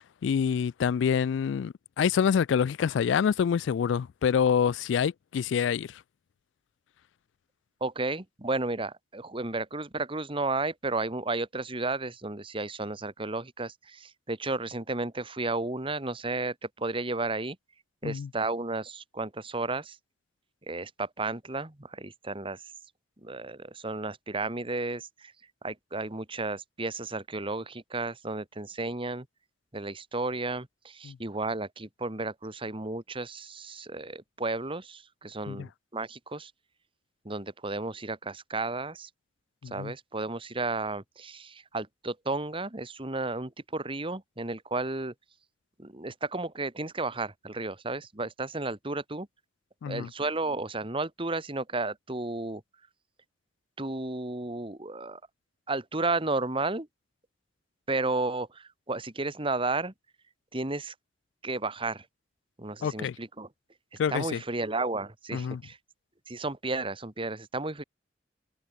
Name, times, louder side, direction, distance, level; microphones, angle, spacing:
voice 1, 0.2-6.0 18.0-18.3 31.0-31.2 35.5-35.7 39.6-39.9 49.8-50.1 62.8-63.2 64.0-64.4 65.3-65.6, left 7 dB, 80° left, 0.3 m, -26 dB
voice 2, 7.8-17.6 18.0-20.0 20.7-22.6 23.2-25.3 25.6-29.3 29.7-36.5 37.3-39.1 39.7-45.1 45.8-49.3 49.9-52.6 53.8-55.2 55.7-56.9 57.9-59.9 60.5-60.9 61.4-62.1 62.6-63.5 64.1-65.8 66.3-67.8, right 2 dB, 30° right, 2.0 m, -33 dB
head